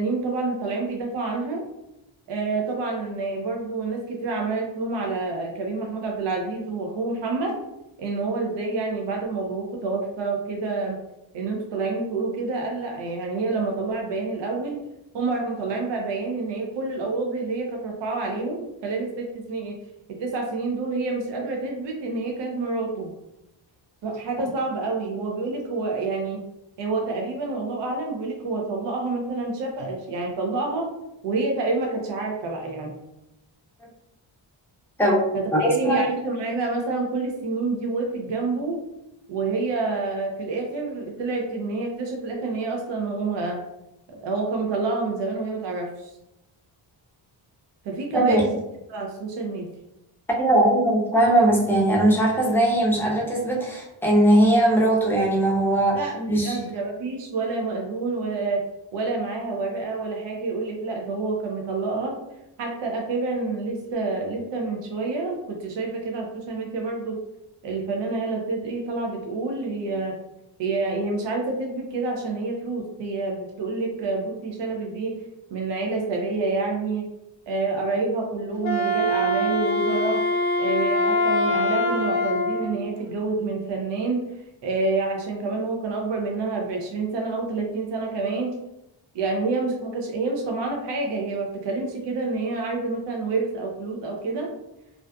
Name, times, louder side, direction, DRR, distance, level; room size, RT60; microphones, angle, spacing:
voice 1, 0.0-1.6 2.3-7.6 8.0-11.0 11.3-14.8 15.1-19.8 20.2-23.1 24.0-26.4 26.8-30.9 31.2-32.9 35.3-38.8 39.3-43.6 44.2-46.1 47.8-48.6 48.9-49.7 55.9-58.6 58.9-62.2 62.6-67.2 67.6-70.2 70.6-75.2 75.5-77.1 77.5-80.3 80.6-84.2 84.6-88.5 89.1-94.5, right 3 dB, 65° right, 0 dB, 0.6 m, -28 dB
voice 2, 35.5-36.0 48.1-48.4 50.4-56.0 56.3-56.6, right 1 dB, 5° left, -2 dB, 0.5 m, -19 dB
Wind instrument woodwind instrument, 78.6-82.7, left 1 dB, 85° left, 0.6 m, -23 dB
2.4 x 2.4 x 2.2 m, 0.88 s
wide cardioid pair, 115°, 47 cm